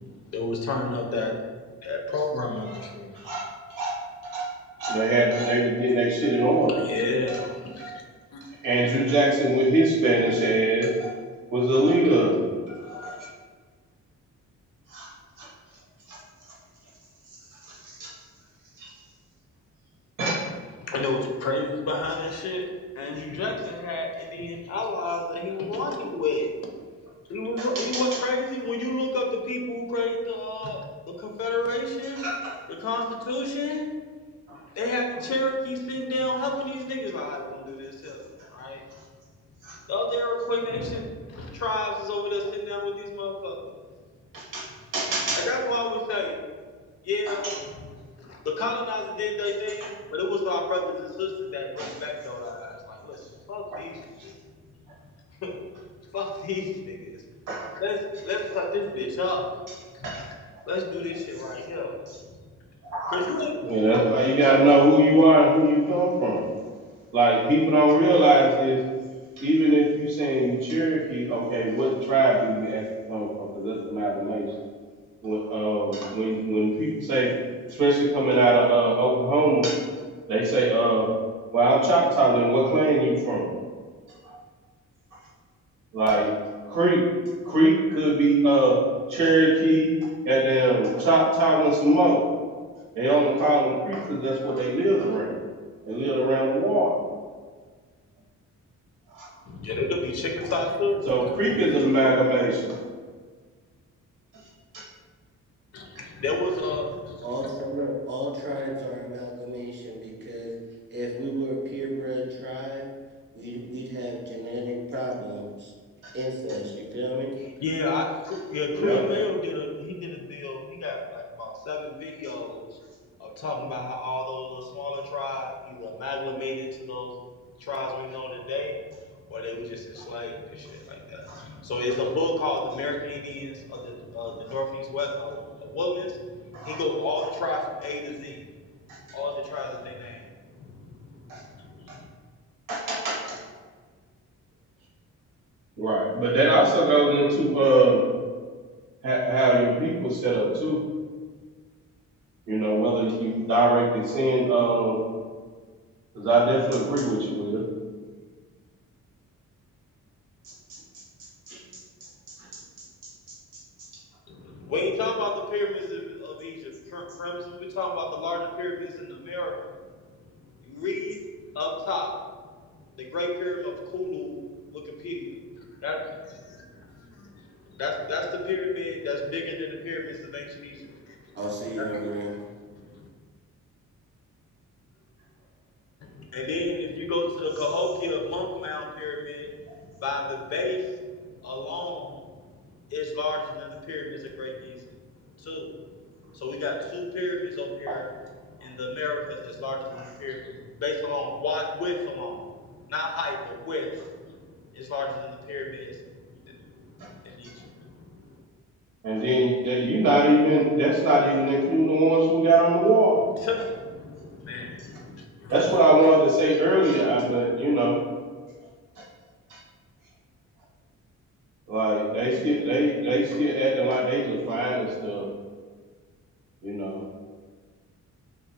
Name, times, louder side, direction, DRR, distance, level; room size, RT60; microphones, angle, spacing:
voice 1, 0.3-1.3 1.8-3.3 6.7-8.0 8.3-8.5 20.8-22.7 23.0-26.5 27.3-30.8 31.2-32.2 32.7-33.9 34.8-38.8 39.9-43.8 45.3-46.4 47.0-47.5 47.8-54.3 55.4-55.6 56.1-57.2 57.7-59.6 59.9-60.2 60.7-62.0 63.1-63.7 99.5-101.4 105.7-107.2 117.6-122.7 123.2-127.2 127.6-128.8 129.3-138.4 139.1-140.3 140.6-141.2 141.5-142.1 164.3-169.7 170.6-171.2 171.5-172.2 173.0-174.4 174.7-176.0 177.7-181.2 181.8-182.0 182.8-183.0 186.0-191.0 191.4-192.2 192.9-194.9 195.3-195.9 196.3-198.1 198.5-202.6 202.9-206.0 206.4-208.3 213.4-215.5, left 2 dB, 55° left, 2 dB, 0.5 m, -31 dB
voice 2, 3.2-4.5 4.8-6.9 7.3-7.4 7.9-8.0 8.6-11.1 11.5-12.5 12.8-13.3 14.9-15.1 15.4-15.5 16.1-16.2 17.6-18.1 18.8-18.9 20.2-20.4 27.6-28.0 32.2-32.5 34.5-34.6 39.6-39.8 44.3-44.7 44.9-45.4 47.3-47.5 51.8-51.9 57.5-57.7 60.0-60.2 62.9-63.2 63.7-66.5 67.1-68.8 69.4-72.8 73.1-74.6 75.2-77.3 77.7-79.8 80.3-81.1 81.5-83.5 84.2-84.4 85.9-86.3 86.7-87.0 87.5-88.8 89.1-89.9 90.2-92.2 92.9-95.3 95.9-97.0 99.1-99.3 101.0-102.8 104.7-104.8 118.7-119.0 131.3-131.4 136.5-136.8 141.3-141.4 142.7-143.4 145.8-148.0 149.0-150.8 152.5-155.0 156.1-157.6 160.7-160.8 161.5-161.6 197.9-198.0 209.0-213.2 215.5-218.0 219.0-219.1 219.5-219.6 221.7-225.3 226.6-227.0, right 1 dB, 90° right, -4 dB, 0.8 m, -22 dB
voice 3, 107.2-110.6 110.9-112.9 113.3-115.7 116.1-117.3 181.3-182.4, equal, 35° right, -1 dB, 0.6 m, -32 dB
2.4 x 2.1 x 2.7 m, 1.5 s
cardioid pair, 85°, 31 cm